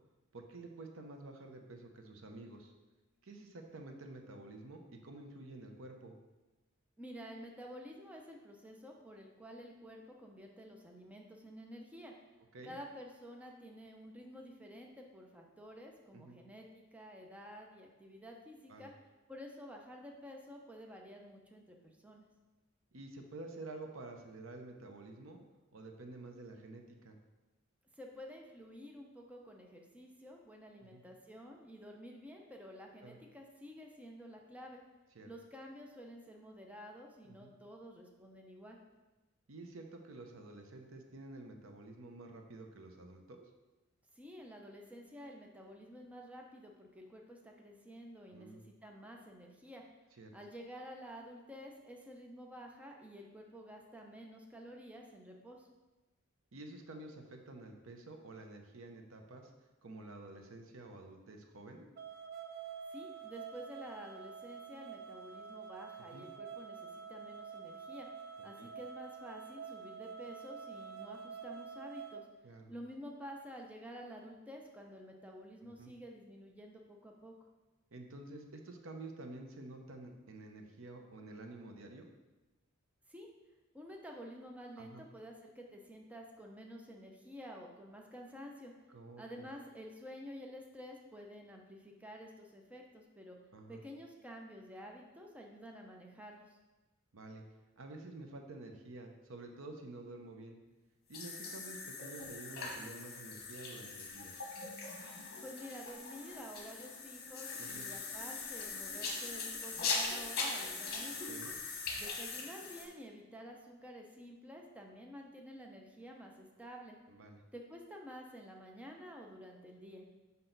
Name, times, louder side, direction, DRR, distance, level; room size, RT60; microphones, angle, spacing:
voice 1, 0.3-2.7 3.2-6.1 12.5-12.8 16.1-16.4 18.7-18.9 22.9-25.4 25.7-27.1 30.8-31.0 33.0-33.2 35.1-35.3 37.2-37.5 39.5-43.5 48.3-48.6 50.2-50.3 56.5-59.5 59.8-61.9 66.1-66.3 68.6-68.7 72.4-72.7 75.6-75.9 77.9-82.0 84.8-85.0 88.9-89.5 93.5-93.8 97.1-97.4 97.8-100.6 101.1-104.3 107.6-107.9 111.1-111.5 117.1-117.4, right 2 dB, 75° right, 4 dB, 0.8 m, -50 dB
voice 2, 7.0-12.1 12.6-18.9 19.3-22.3 27.9-34.8 35.2-38.8 44.1-49.8 50.3-55.7 62.9-72.3 72.7-77.3 83.1-83.3 83.7-88.7 89.2-93.4 93.7-96.6 105.4-111.3 111.9-117.0 117.5-120.1, equal, 5° right, 0 dB, 0.6 m, -50 dB
sound 1, 62.0-72.2, right 6 dB, 50° right, 0.4 m, -48 dB
sound 2, 101.1-112.9, left 3 dB, 50° left, 1.2 m, -41 dB
6.0 x 5.5 x 3.9 m, 1.1 s
head